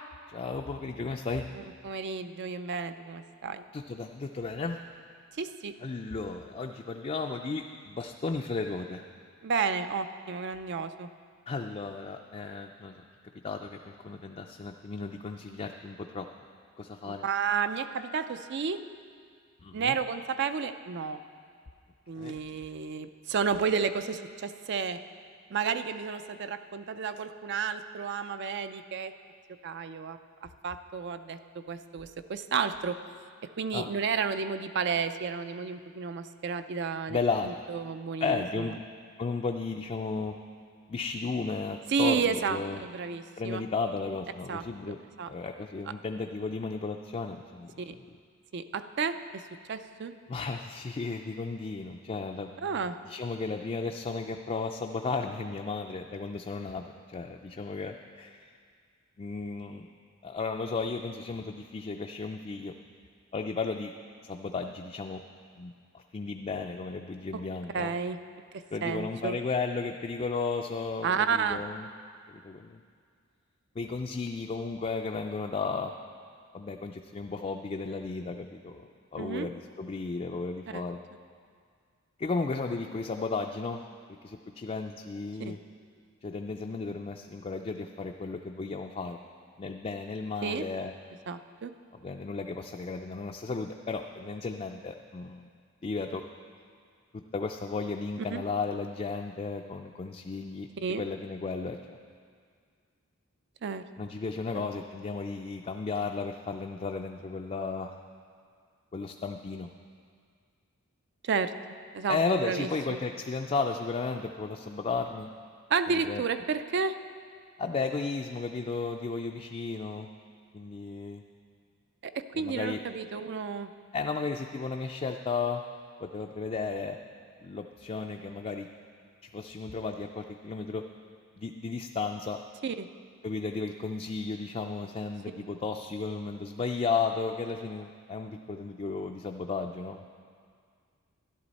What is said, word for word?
Ciao pomeriggio, come stai? Buon pomeriggio, io bene, tu come stai? Tutto bene, tutto bene? Sì, sì. Allora, oggi parliamo di bastoni fra le ruote. Bene, ottimo, grandioso. Allora, ehm, non so, ti è capitato che qualcuno tentasse un attimino di consigliarti un po' troppo cosa fare? Ma mi è capitato sì, ne Mh-mh. ero consapevole no. Okay. Quindi sono poi delle cose successe magari che mi sono state raccontate da qualcun altro: "Ah, ma vedi che Tizio Caio ha ha fatto ha detto questo, questo e quest'altro", e quindi non Ah, erano dei modi palesi, erano dei modi un pochino mascherati da del bella frutto eh, di buonissimo. un con un po' di, diciamo, viscidume Sì, attorno, esatto, proprio bravissima. premeditata la cosa, no, così Esatto, bru ehm, esatto. così un A tentativo di manipolazione mi sembra sì, sì. A te è successo? Ma sì, di continuo. Cioè, la mhmm, Ah, diciamo che la prima persona che prova a sabotarmi è mia madre da quando sono nato. Cioè, diciamo che, mhmm, allora non lo so, io penso sia molto difficile crescere un figlio. Allora ti parlo di sabotaggi, diciamo, mhmm, a fin di bene, come le bugie bianche, no, okay. In che però tipo: "Non fare senso? quello che è pericoloso", capito Ah, capito quel quei consigli comunque che vengono da, vabbè, concezioni un po' fobiche della vita, capito, paura di mh-mh, scoprire, paura di fare. certo. Che comunque sono dei piccoli sabotaggi, no, perché se poi ci Sì. pensi, cioè tendenzialmente dovremmo essere incoraggiati a fare quello che vogliamo fare, nel bene e nel Sì, male, esatto. ovviamente nulla che possa recare danno alla nostra salute, però tendenzialmente, mhmm, ti ripeto, tutta questa voglia di Mh-mh. incanalare la gente con consigli, perché poi alla Sì, fine quello è, cioè non certo. ci piace una cosa e tendiamo di cambiarla per farla entrare dentro quella quello stampino. Certo, Eh esatto, vabbè sì, poi bravissimo. qualche ex fidanzata sicuramente ha provato a sabotarmi, come Addirittura, e detto. perché? Vabbè, egoismo, capito, ti voglio vicino, quindi E e e quindi non ho magari capito, uno eh, no, magari se tipo una mia scelta poteva prevedere l'opzione che magari ci fossimo trovati a qualche chilometro di di distanza, sì, capito, arriva il consiglio, diciamo, sempre sì. tipo tossico nel momento sbagliato, che alla fine è un piccolo tentativo di sabotaggio, no?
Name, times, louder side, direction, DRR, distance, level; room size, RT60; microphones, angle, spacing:
voice 1, 0.3-1.5 3.7-4.8 5.8-9.0 11.5-13.0 13.4-16.3 16.8-17.2 19.6-20.0 22.2-22.4 33.7-33.9 37.1-37.5 38.2-38.8 39.2-40.4 40.9-42.8 43.4-45.0 45.3-47.7 50.3-52.5 53.1-56.8 57.1-58.5 59.2-59.9 60.2-62.7 63.3-63.9 64.3-65.2 65.6-67.9 68.7-71.9 72.3-72.8 73.8-75.9 76.5-81.0 82.2-83.8 84.2-85.6 86.2-89.2 89.6-90.9 92.0-95.5 95.8-96.2 97.3-100.7 101.0-102.0 104.0-107.9 108.9-109.7 112.1-115.3 115.9-116.2 117.6-120.1 120.5-121.2 122.3-122.8 123.9-125.6 126.0-127.0 127.4-128.7 129.2-130.8 131.4-132.4 133.2-140.0, left 4 dB, 30° left, 3 dB, 0.3 m, -34 dB
voice 2, 1.6-3.6 5.4-5.7 9.4-11.1 17.0-18.8 19.7-21.2 22.1-25.0 25.5-29.1 29.6-30.2 30.6-31.4 31.7-33.0 33.6-37.2 37.5-38.6 41.9-43.6 44.5-44.6 45.2-45.3 47.8-47.9 48.5-49.4 49.7-50.1 52.6-53.0 67.7-68.2 68.8-69.4 71.0-71.6 79.2-79.5 80.7-80.8 85.4-85.5 90.4-90.6 91.3-91.7 98.3-98.4 100.8-101.0 103.6-103.8 104.5-104.7 111.2-111.5 111.9-112.2 112.4-113.0 115.7-117.0 122.0-123.7 132.6-132.9, right 5 dB, 55° right, 11 dB, 0.4 m, -31 dB
13.0 x 11.0 x 4.1 m, 2.1 s
head